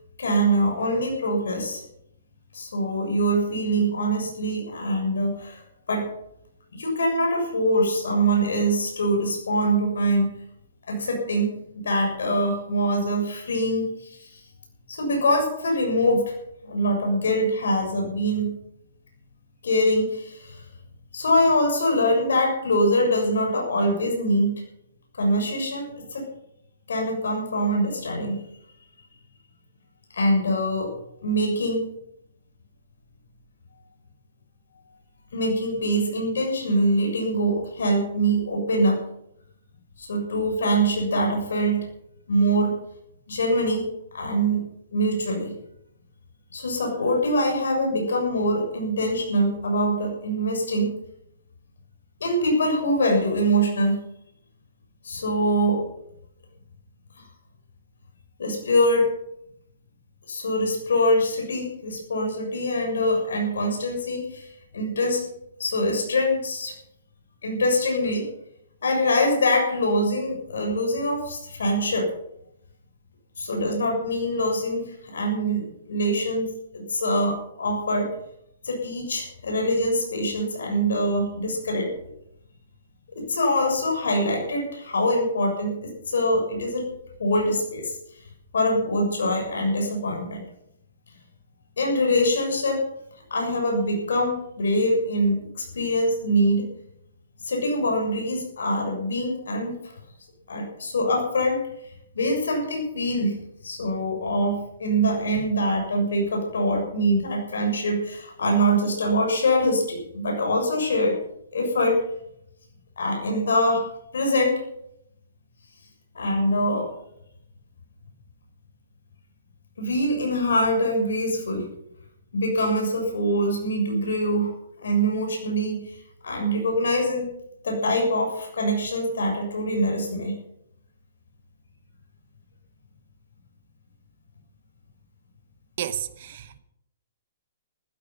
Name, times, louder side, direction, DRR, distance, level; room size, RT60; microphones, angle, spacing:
voice 1, 0.2-1.8 2.5-5.6 5.9-6.0 6.7-10.3 10.9-14.4 14.9-16.3 16.6-18.5 19.6-20.6 21.1-24.5 25.2-26.3 26.9-28.4 30.1-30.9 31.2-31.9 35.3-39.0 40.0-41.8 42.3-42.7 43.3-43.9 44.1-44.6 44.9-45.5 46.5-50.9 52.2-54.0 55.0-55.8 58.4-59.1 60.3-65.2 65.6-66.7 67.4-68.2 68.8-72.1 73.4-78.1 78.6-81.9 83.1-86.9 87.2-88.0 88.5-90.4 91.8-92.8 93.3-96.7 97.4-99.7 100.5-101.6 102.1-103.3 103.6-111.2 111.5-112.0 113.0-113.9 114.1-114.6 116.1-116.9 119.8-121.6 122.3-124.5 124.8-127.3 127.6-130.3, equal, 85° left, 1 dB, 6.9 m, -24 dB
voice 2, 135.8-136.6, right 10 dB, 55° right, 13 dB, 0.9 m, -31 dB
15.0 x 14.0 x 5.5 m, 0.76 s
hypercardioid pair, 150°, 0 cm